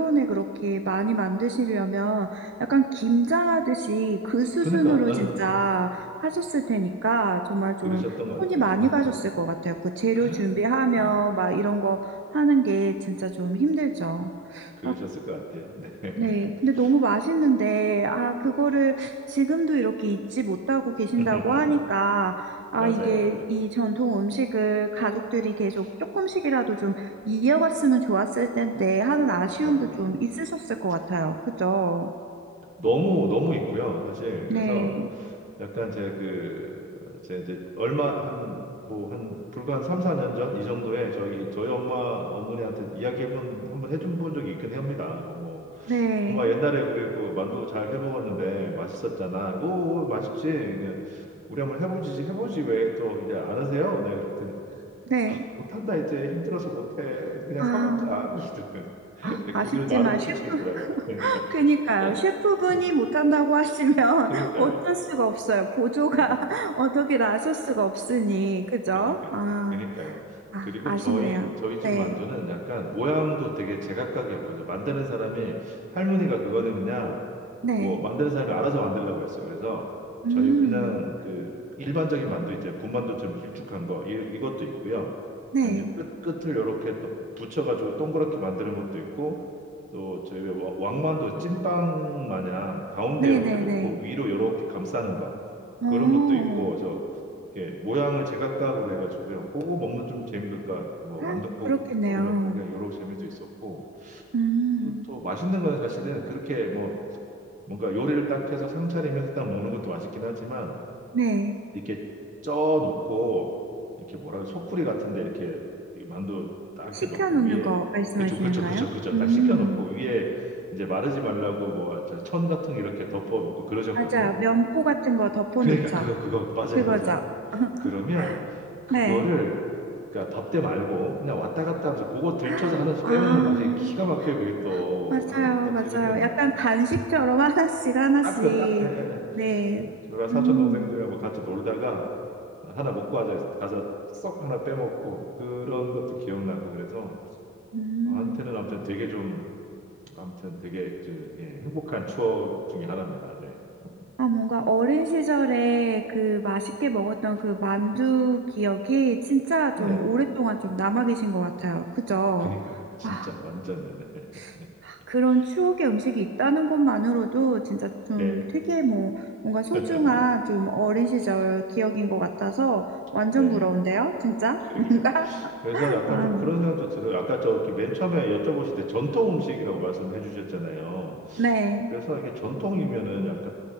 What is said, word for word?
표현을 그렇게 많이 만드시려면 약간 김장하듯이 그 그니까 수준으로 난 진짜 하셨을 테니까 정말 좀 그러셨던 것 손이 같아요. 많이 가셨을 것 같아요. 그 재료 준비하며 막 이런 거 하는 게 진짜 좀 힘들죠. 아 그러셨을 것 같아요. 네. 네. 근데 너무 맛있는데 아 그거를 지금도 이렇게 잊지 못하고 계신다고 하니까 아 이게 맞아요. 이 전통 음식을 가족들이 계속 쪼끔씩이라도 좀 이어갔으면 좋았을 텐데 하는 아쉬움도 좀 있으셨을 것 같아요. 그죠? 너무, 너무 있고요. 사실 그래서 네. 약간 제 그 제 이제 얼마 한 뭐 한 불과 한 삼사 년 전 이 정도에 저희 저희 엄마 어머니한테 이야기 해 본 한 번 해 준 본 적이 있긴 합니다. 뭐 "엄마 네. 옛날에 그래 그 만두 잘 해 먹었는데 맛있었잖아." "오 맛있지." 그 "우리 한번 해 보지 해 보지 왜 또 이제 안 하세요?" 내가 그랬더니 "아 네. 못한다 이제 힘들어서 못 해. 그냥 사 아. 먹자." 그러시더라고요. 아 네 그걸 아쉽지만 나름 셰프 웃으시더라고요. 그러니까. 그니까요. 셰프분이 못한다고 하시면 어쩔 그니까요. 수가 없어요. 보조가 어떻게 나설 수가 없으니. 그죠? 그니까요. 아. 그니까요. 아 그리고 아쉽네요. 저희 저희 집 네. 만두는 약간 모양도 되게 제각각이었거든요. 만드는 사람이 할머니가 그거는 그냥 뭐 네. 만드는 사람이 알아서 만들라고 했어요. 그래서 저희 음. 그냥 그 일반적인 만두 있잖아요. 군만두처럼 길쭉한 거 이 이것도 있고요. 아니면 네. 끝 끝을 요렇게 또 붙여 가지고 동그랗게 만드는 것도 있고 또 저희 왜 와 왕만두 찐빵 마냥 가운데 이렇게 놓고 네네네. 위로 요렇게 감싸는 거 그런 것도 있고 어. 저 이렇게 모양을 제각각으로 해 가지고요. 고거 먹는 좀 재미가 뭐 만둣국 그냥 그냥 그렇겠네요. 요런 재미도 있었고 그리고 음. 또 맛있는 건 사실은 그렇게 뭐 뭔가 요리를 딱 해서 상 차리면서 딱 먹는 것도 맛있긴 하지만 네. 이렇게 쪄 놓고 이렇게 뭐라 그러지 소쿠리 같은 데 이렇게 이 만두 딱 이렇게 식혀 놓고 놓는 거 위에 그쵸, 그쵸, 말씀하시는 그쵸, 거예요? 그쵸. 딱 식혀 놓고 음. 위에 이제 마르지 말라고 뭐 저 천 같은 거 이렇게 덮어 놓고 그러셨거든요. 맞아요. 면포 같은 거 덮어 그러니까 놓죠. 그거, 그거. 맞아요, 그거죠. 맞아요. 그러면 네. 그거를 그러니까 덮대 말고 그냥 왔다 갔다 하면서 고거 들쳐서 하나씩 떼내는 맛이 아. 기가 막혀요 그게 또. 그게 맞아요, 또 맞아요. 재밌거든요. 약간 간식처럼 하나씩 하나씩. 딱 그 딱 네. 제가 사촌 음. 동생들하고 같이 놀다가 하나 먹고 가자 가서 쏙 하나 빼먹고 그런 것도 기억나고 그래서 음. 저한테는 아무튼 되게 좀 아무튼 되게 그 예 행복한 추억 중에 하나입니다. 네. 아 뭔가 어린 시절에 그 맛있게 먹었던 그 만두 기억이 진짜 좀 네. 오랫동안 좀 남아 계신 것 같아요. 그죠? 그니까요. 진짜 아. 완전 네네. 그런 추억의 음식이 있다는 것만으로도 진짜 좀 네. 되게 뭐 뭔가 소중한 좀 어린 시절 기억인 것 같아서 완전 네. 부러운데요 진짜? 그러니까요. 뭔가? 그래서 약간 좀 아. 그런 생각도 들어요. 아까 저기 맨 처음에 여쭤보실 때 전통 음식이라고 말씀해 주셨잖아요. 네. 그래서 이게 전통이면은 약간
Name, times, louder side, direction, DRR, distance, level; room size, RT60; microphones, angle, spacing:
voice 1, 0.0-8.0 8.4-14.9 16.2-25.9 26.1-32.1 34.5-35.1 45.9-46.5 55.1-55.5 57.6-58.3 59.2-70.1 70.5-71.5 71.8-72.2 77.6-78.0 80.2-81.0 85.5-85.9 93.2-93.9 95.8-96.7 101.2-102.6 104.3-105.1 111.1-111.6 116.9-118.9 119.1-119.8 124.0-126.0 126.8-127.2 127.5-127.7 128.2-128.4 128.9-129.3 132.5-133.9 134.7-134.8 135.1-138.9 139.4-139.9 140.3-141.0 147.7-148.5 154.2-162.7 163.0-163.3 164.3-164.6 164.8-175.3 175.7-176.5 181.4-181.9, right 4 dB, 65° right, 8 dB, 0.5 m, -24 dB
voice 2, 4.6-5.4 7.8-8.9 10.2-10.4 11.0-11.2 14.8-16.3 16.8-16.9 21.2-21.6 22.8-23.3 29.4-30.1 32.8-34.9 35.2-35.3 35.6-36.8 37.1-45.9 46.3-54.5 55.3-55.4 55.7-58.8 59.2-61.2 62.0-62.1 62.7-62.8 64.3-64.8 66.2-66.3 68.9-69.3 69.7-70.2 70.6-77.2 77.8-79.9 80.3-81.5 81.8-85.1 85.6-89.3 89.9-95.3 95.9-97.0 97.5-101.7 102.1-104.2 104.8-106.9 107.7-110.8 111.7-112.0 112.4-113.5 114.1-115.6 115.9-116.5 116.8-117.7 118.2-124.3 125.6-127.3 127.8-128.6 128.9-129.5 130.1-136.3 138.2-139.4 139.8-142.0 142.6-143.9 144.2-147.1 148.1-149.5 150.2-153.6 159.8-160.0 162.4-164.0 168.2-168.4 169.7-170.0 173.4-173.6 174.7-181.4 181.9-183.5, right 1 dB, 40° right, 2 dB, 1.4 m, -29 dB
22.0 x 11.0 x 5.3 m, 2.6 s
head